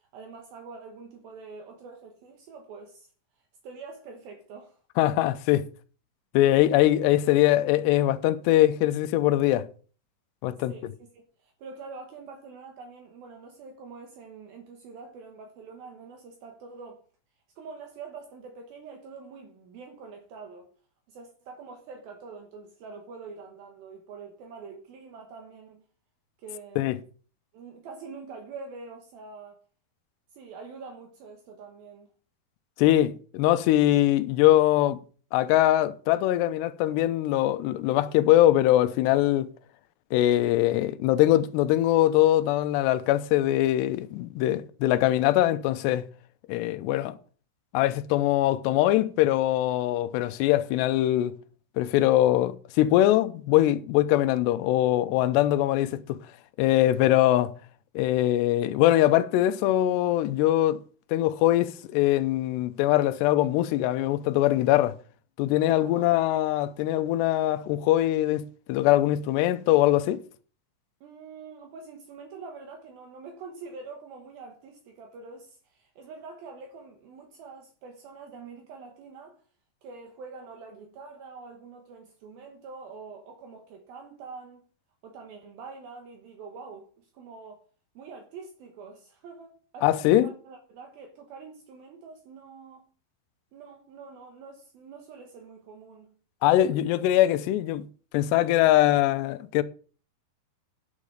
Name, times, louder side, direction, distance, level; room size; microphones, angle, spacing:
voice 1, 0.1-3.1 3.6-4.8 6.6-6.7 10.7-17.0 17.6-20.7 21.1-25.8 26.4-27.1 27.5-29.6 30.3-32.1 56.8-57.3 65.8-66.3 71.0-79.4 79.8-84.6 85.0-87.6 88.0-92.9 93.5-96.1, right 4 dB, 70° right, 2.8 m, -45 dB
voice 2, 5.0-5.7 6.3-9.7 10.4-10.7 26.8-26.9 32.8-35.0 35.3-39.5 40.1-46.1 46.5-47.1 47.7-51.4 51.8-56.2 56.6-57.5 58.0-60.8 61.1-65.0 65.4-70.2 89.8-90.3 96.4-97.8 98.1-99.6, left 14 dB, 90° left, 2.8 m, -22 dB
9.8 x 7.3 x 5.0 m
omnidirectional pair, 4.8 m